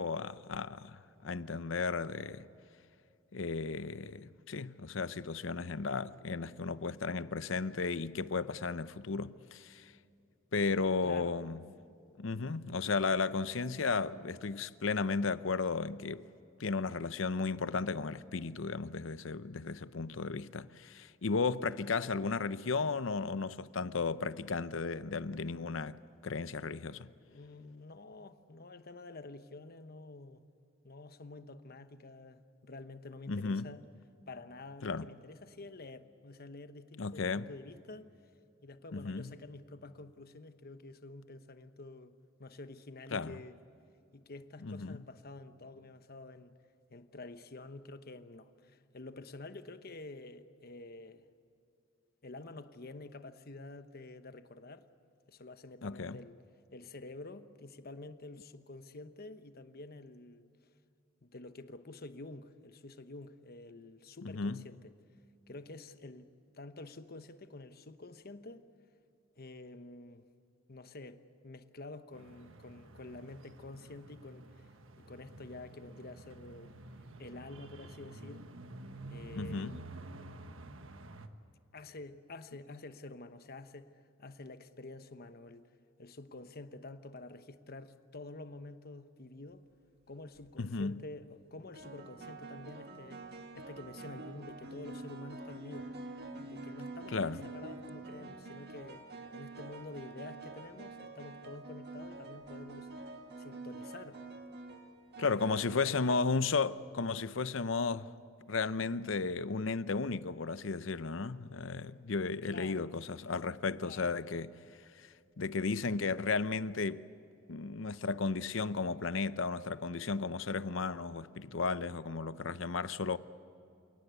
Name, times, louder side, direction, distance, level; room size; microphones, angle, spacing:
voice 1, 0.0-2.5 3.3-9.9 10.5-11.6 12.2-16.3 16.6-26.0 26.2-27.1 33.3-33.7 34.8-35.1 37.0-37.5 38.9-39.3 43.1-43.4 44.6-45.0 55.8-56.2 64.2-64.6 79.4-79.8 90.6-91.0 97.1-97.4 105.2-108.1 108.5-114.5 115.0-117.1 117.5-123.2, left 4 dB, 70° left, 0.7 m, -34 dB
voice 2, 11.0-11.4 27.2-30.4 30.8-33.8 34.3-38.1 38.6-43.5 44.1-46.5 46.9-51.2 52.2-54.9 55.3-56.4 56.7-60.5 61.2-64.8 65.5-66.3 66.5-68.6 69.4-70.3 70.7-74.7 75.0-76.7 77.2-78.5 79.1-79.8 81.7-83.9 84.2-89.6 90.1-93.2 93.5-95.9 96.4-99.1 99.3-102.9 103.4-104.2 105.2-105.6 105.8-106.2 112.4-112.9 113.8-114.3, left 2 dB, 50° left, 1.0 m, -49 dB
sound 1, 72.1-81.3, right 2 dB, 75° right, 1.3 m, -50 dB
sound 2, 90.1-90.5 91.7-106.6, right 2 dB, 55° right, 1.9 m, -47 dB
28.5 x 18.0 x 8.3 m
head